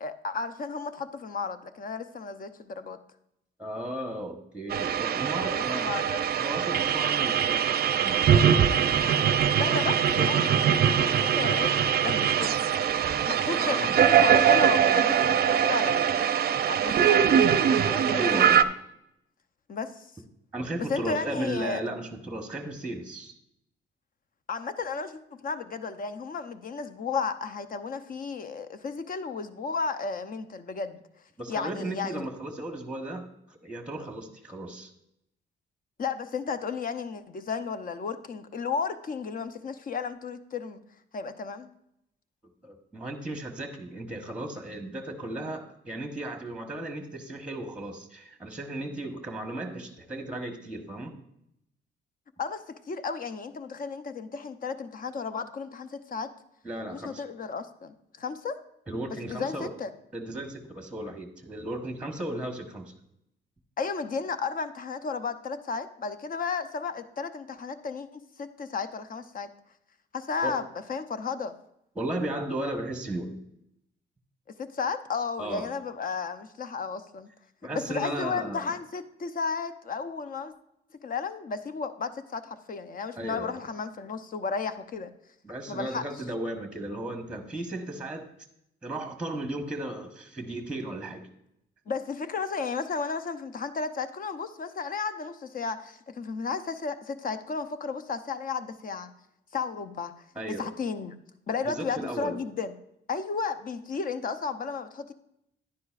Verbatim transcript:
علشان هم اتحطوا في المعرض، لكن انا لسه ما نزلتش الدرجات. اه اوكي. طب المعرض انا هو اصلا الموضوع عامل ازاي؟ سهله بس يعني فيها ايه ركز كده. المفروض كان في اسئله موجوده في الكتاب على الانترنت بس. انا خايف من بس انتوا التراث، آه، من ال- يعني لا مش من التراث، خايف من السيلز. عامة أنا مش مقتنعة بالجدول ده، يعني هما مدينا أسبوع هيتابعونا فيه فيزيكال وأسبوع منتال بجد. بس خلي بالك ان يعني انت لما يعني تخلصي اول اسبوع ده يعتبر خلصتي خلاص. لا بس أنت هتقولي يعني إن الديزاين ولا الوركينج الوركينج اللي ما مسكناش فيه قلم طول الترم هيبقى تمام. ما هو انت مش هتذاكري، انت خلاص الداتا كلها، يعني انت هتبقي معتمده ان انت ترسمي حلو وخلاص. انا شايف ان انت كمعلومات مش هتحتاجي تراجعي كتير، فاهمه؟ اه بس كتير قوي، يعني أنت متخيل إن أنت هتمتحن تلات امتحانات ورا بعض كل امتحان ست ساعات؟ لا لا مش خمسه. هتقدر أصلا. خمسة؟ بس الوركينج الديزاين خمسه. ستة. الديزاين سته بس هو الوحيد، الوركينج خمسه والهاوسنج خمسه. أيوة مدينا أربع امتحانات ورا بعض تلات ساعات، بعد كده بقى سبع التلات امتحانات تانيين ست ساعات ولا خمس ساعات. حاسة أنا و- هبقى فاهم فرهضة. والله بيعدوا ولا بحس اليوم. الست ساعات اه يعني انا اه ببقى مش لاحقه اصلا. بحس بس ان بحس هو انا. الامتحان ست ساعات، اول ما امسك القلم بسيبه بعد ست ساعات حرفيا، يعني انا مش من النوع اللي بروح ايوه الحمام في النص وبريح وكده. بحس ما ان انا دخلت بلحقش. دوامه كده، اللي هو انت في ست ساعات راح طار من اليوم كده في دقيقتين ولا حاجه. بس الفكره مثلا يعني مثلا وانا مثلا في امتحان ثلاث ساعات كل ما ابص مثلا الاقي عدى نص ساعه، لكن في امتحان ست ست ساعات كل ما افكر ابص على الساعه الاقي عدى ساعه، ساعه وربع، ايوه ساعتين. بلاقي الوقت بالذات في بيعدي بسرعه الاول. جدا. ايوه بيطير، انت اصلا عقبال ما بتحطي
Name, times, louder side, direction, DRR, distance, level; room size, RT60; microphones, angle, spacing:
voice 1, 0.0-3.0 5.4-6.2 9.6-12.6 13.3-16.1 16.7-17.6 17.8-18.6 19.7-20.1 20.8-21.8 24.5-31.0 31.5-32.3 36.0-40.8 41.1-41.7 52.4-56.3 56.9-58.6 59.2-59.9 63.8-69.5 70.1-70.6 70.9-71.5 74.5-77.3 77.7-80.5 81.0-85.1 85.7-86.0 91.9-99.1 99.5-100.1 100.5-101.2 101.5-102.7 103.1-105.1, left 5 dB, 45° left, 11 dB, 0.7 m, -33 dB
voice 2, 3.6-5.9 6.4-8.3 13.5-14.1 18.1-18.6 20.5-23.3 31.4-34.9 42.6-51.1 56.6-57.2 58.9-59.7 60.1-62.9 70.4-70.5 71.9-73.4 75.4-75.7 77.6-78.6 83.2-83.6 85.4-88.3 88.8-91.2 100.3-100.7 101.6-102.4, right 1 dB, 5° right, 5 dB, 1.1 m, -35 dB
sound 1, 4.7-18.6, right 8 dB, 50° right, 0.5 m, -22 dB
10.5 x 9.7 x 2.5 m, 0.80 s
cardioid pair, 90°, 20 cm